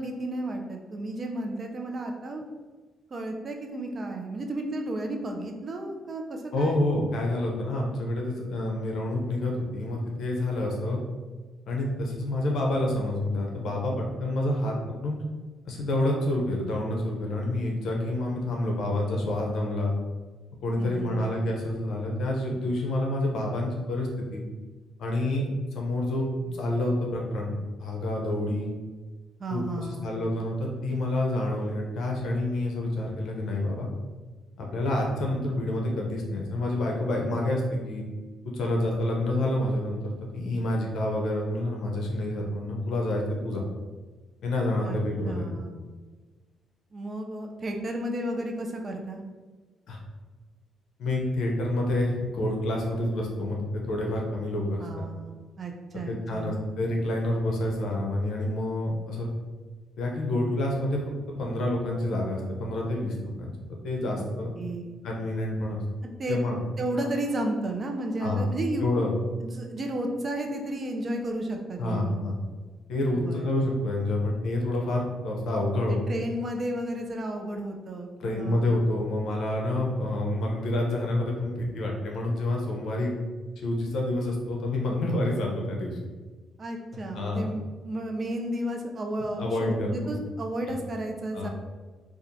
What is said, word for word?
भीती नाही वाटत. तुम्ही जे म्हणताय ते मला आता कळतंय की तुम्ही काय आहे. म्हणजे तुम्ही ते डोळ्यांनी बघितलं का कसं हो, काय? हो. काय झालं होतं ना, आमच्याकडे तेच अ, मिरवणूक निघत होती. मग तिथे झालं असं आणि तसंच माझ्या बाबाला समजलं. आता बाबा पटकन माझा हात पकडून असे दौडत सुरू केलं, दौडणं सुरू केलं आणि मी एक जागी मग आम्ही थांबलो. बाबांचा श्वास दमला. कोणीतरी हं. म्हणालं, की असं-असं झालं. त्याच दिवशी मला माझ्या बाबांची परिस्थिती आणि समोर जो चाललं होतं प्रकरण, धागा-दौडी हां, खूप असं हां. चाललं होतं ना, तर ती मला जाणवली आणि त्या क्षणी मी असा विचार केला, की नाही बाबा, आपल्याला आजच्या नंतर बीडमध्ये कधीच नाही यायचं. माझी बायको बाय मागे असते, की "तू चलत जा." तर लग्न झालं माझ्यानंतर, तर ती इमॅजिका वगैरे म्हणलं ना, "माझ्याशी नाही जात." म्हणलं, "तुला जायचं तू जा. मी नाही जाणार त्या अच्छा. बीडमध्ये." मग अ, थिएटरमध्ये वगैरे कसं करता? मी थिएटरमध्ये गोल्ड क्लासमध्येच बसतो. मग तिथे थोडेफार कमी लोकं असतात. हां. तर अच्छा, ते छान अच्छा. असतं. ते रिक्लायनरवर बसायचं आरामाने आणि मग असं का की गोल्ड क्लासमध्ये फक्त पंधरा लोकांची जागा असते. पंधरा ते वीस लोकांची. तर ते जास्त ओके. कन्व्हिनियंट पण असतं. ते ते मग तेवढं तरी जमतं ना, म्हणजे आता हां, म्हणजे यू तेवढं. ज जे रोजचं आहे ते तरी एन्जॉय करू शकता हां, तुम्ही. हां. ते रोजचं करू बरं. शकतो एन्जॉय, पण ते थोडंफार असं अवघड ते होतं. ट्रेनमध्ये वगैरे जरा अवघड होतं किंवा ट्रेनमध्ये होतो. मग मला ना अ, मंदिरात जाण्यामध्ये पण भीती वाटते. म्हणून जेव्हा सोमवारी शिवजीचा दिवस असतो, तर मी मंगळवारी जातो त्या दिवशी. अच्छा, म्हणजे हां, मेन दिवस अव श अव्हॉइड म्हणजे करतो. तोच अव्हॉइडच करायचा. हां.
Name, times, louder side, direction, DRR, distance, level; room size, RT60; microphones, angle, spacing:
voice 1, 0.0-2.5 3.1-6.8 20.8-21.4 29.4-30.1 44.8-45.8 46.9-49.2 54.8-56.6 64.2-64.3 64.6-64.9 66.2-66.4 66.8-68.8 69.4-72.2 73.1-73.7 75.8-78.6 86.6-91.5, right 1 dB, 40° right, 3 dB, 0.5 m, -33 dB
voice 2, 6.5-11.0 11.7-14.7 15.0-15.1 15.6-19.9 20.6-24.4 25.0-25.5 25.7-27.5 27.8-28.7 29.5-33.9 34.6-38.0 38.5-43.6 44.4-45.5 49.9-50.0 51.0-55.0 56.1-59.3 60.0-61.0 61.4-63.5 63.8-64.5 65.0-65.8 66.3-66.6 68.2-68.5 68.8-69.1 71.8-72.4 72.9-75.9 78.2-83.1 83.6-86.0 87.1-87.5 89.4-90.2 91.3-91.5, left 1 dB, 75° left, 0 dB, 0.7 m, -28 dB
4.3 x 2.5 x 2.6 m, 1.3 s
cardioid pair, 90°, 0 cm